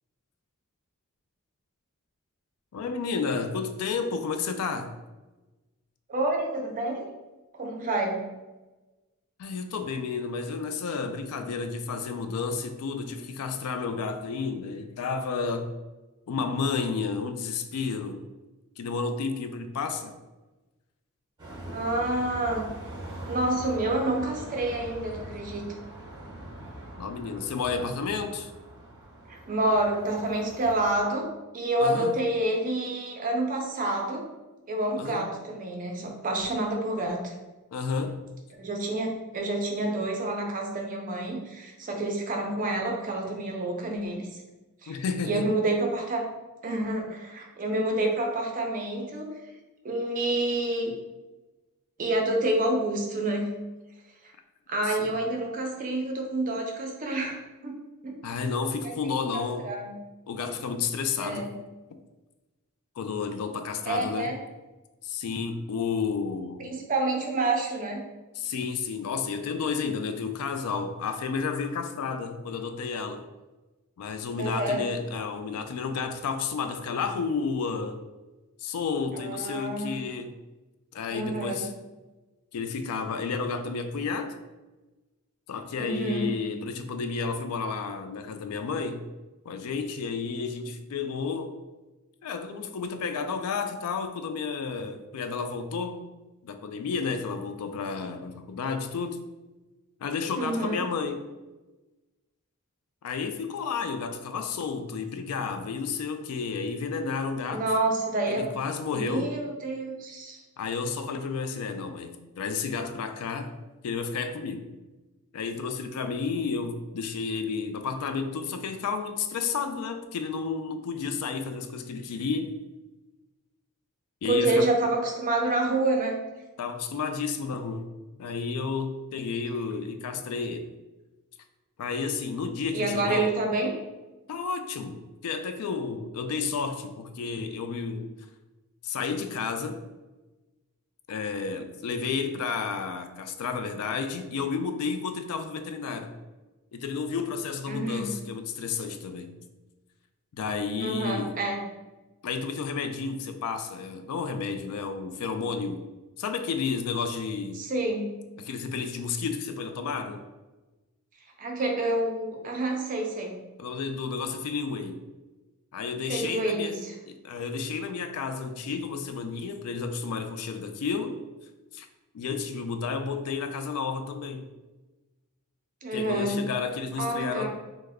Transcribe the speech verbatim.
Oi, menina, quanto tempo? Como é que você tá? Oi, tudo bem? Como vai? Ai, eu tô bem, menina, mas eu nessa brincadeira de fazer mudança e tudo, tive que castrar meu gato ainda. Ele tava uma manha, um desespero, que demorou um tempinho pra ele passar. Ah, nossa, o meu eu não castrei ainda, tu acredita? Ó, menina, você mora em apartamento? Moro, apartamento telado, e eu adotei Aham, ele ano passado. Eu amo aham, gato também, né? Sou apaixonada por gato. aham. Eu já tinha, eu já tinha dois lá na casa da minha mãe, só que eles ficaram com ela, porque ela também é louca neles. E eu me mudei para apartamento. Eu me mudei para apartamento e, e adotei o Augusto, né? Aí eu Sim. ainda não castrei, porque eu tô com dó de castrar. Ai, não, fica Mas com tem dó, que não. castrar. O gato fica muito estressado É, quando ele não tá castrado, é, né? né? Sim, o. Principalmente o macho, né? Sim, sim. Nossa, eu tenho dois ainda, né? Eu tenho um casal. A fêmea já veio castrada quando eu adotei ela. Mas o Minato, ele, Aham. é, é, o Minato, ele era um gato que estava acostumado a ficar na rua, solto e não sei o Ah, que. Aí depois aham. que ele ficava. Ele era o gato da minha cunhada. Só que Uhum. aí, durante a pandemia, ela foi morar lá na casa da minha mãe com a gente. E aí a gente pegou. É, todo mundo ficou muito apegado ao gato e tal. E quando a minha cunhada ela voltou da pandemia, né? Que ela voltou pra, pra faculdade e tudo. Ela deixou o gato com a minha Uhum. mãe. Aí ficou lá, e o gato ficava solto, e brigava, e não sei o quê. Aí envenenaram o gato, Nossa, daí ele é... quase morreu. Meu Deus. Aí eu só falei pra minha mãe assim, né, não, mãe, traz esse gato pra cá, que ele vai ficar aí comigo. Aí trouxe ele pra mim, eu deixei ele no apartamento e tudo, só que ele ficava muito estressado, né? Porque ele não, não podia sair, fazer as coisas que ele queria. E aí ele Porque ele já ficava, estava acostumado na rua, né? tava acostumadíssimo na rua. Aí eu peguei o- e castrei ele. Aí assim, no dia que E ele agora ele chegou, tá bem? tá ótimo. Porque até que eu, eu dei sorte, porque eu me saí de casa, é, levei ele pra castrar, na verdade, e eu me mudei enquanto ele tava no veterinário. Então ele não viu o processo da mudança, Uhum. que é muito estressante também. Uhum. Daí. É. Aí também tem um remedinho que você passa, é, não um remédio, né? Um feromônio. Sabe aqueles negócios de. Sei. Aqueles repelentes de mosquito que você põe na tomada? Aquele, eu... Aham, sei, sei. O nome do negócio é Feeling Way. Aí eu deixei na Feliu minha, isso. aí eu deixei na minha casa antiga uma semaninha pra eles acostumarem com o cheiro daquilo. E antes de me mudar, eu botei na casa nova também. Que aí quando eles Uhum. chegaram aqui, eles não Ah, tá. estranharam.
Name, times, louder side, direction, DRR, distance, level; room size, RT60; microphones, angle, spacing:
voice 1, 2.7-4.9 9.4-15.7 16.3-18.3 18.8-20.1 27.0-28.5 31.8-32.2 35.0-35.3 37.7-38.2 44.9-45.5 55.0-55.1 58.2-59.7 60.3-61.5 63.0-64.3 65.0-66.7 68.4-73.2 74.0-78.0 78.6-80.4 80.9-81.7 82.5-84.3 85.5-89.1 89.4-91.6 92.2-96.1 96.4-99.2 100.0-101.3 103.0-107.7 108.3-109.3 110.6-113.6 113.8-114.7 115.3-122.5 124.2-124.7 126.6-127.9 128.2-130.7 131.8-133.3 134.3-138.1 138.8-139.8 141.1-146.1 146.7-149.3 150.4-151.4 152.2-155.9 156.2-157.7 158.4-160.2 163.6-165.1 165.7-166.8 167.1-171.2 171.7-171.9 172.1-174.5 175.9-177.5, left 5 dB, 75° left, 8 dB, 0.3 m, -31 dB
voice 2, 6.1-7.1 7.6-8.2 21.7-22.7 23.3-25.7 29.3-34.3 34.7-37.3 38.6-44.3 44.8-44.9 45.2-46.3 46.6-49.3 49.8-51.0 52.0-53.5 54.7-57.3 57.6-57.8 58.0-58.2 59.3-60.0 61.2-61.6 63.9-64.4 66.6-68.0 74.4-74.9 79.1-79.9 81.1-81.7 85.8-86.4 100.4-100.9 107.5-108.5 108.9-110.4 124.3-126.2 132.7-133.8 147.7-148.2 150.8-151.7 157.5-158.2 161.4-163.4 166.1-166.9 175.8-176.5 177.0-177.5, right 2 dB, 35° right, 2 dB, 0.5 m, -28 dB
sound 1, 21.4-31.0, right 1 dB, 20° right, 0.9 m, -42 dB
3.3 x 2.1 x 3.5 m, 1.1 s
head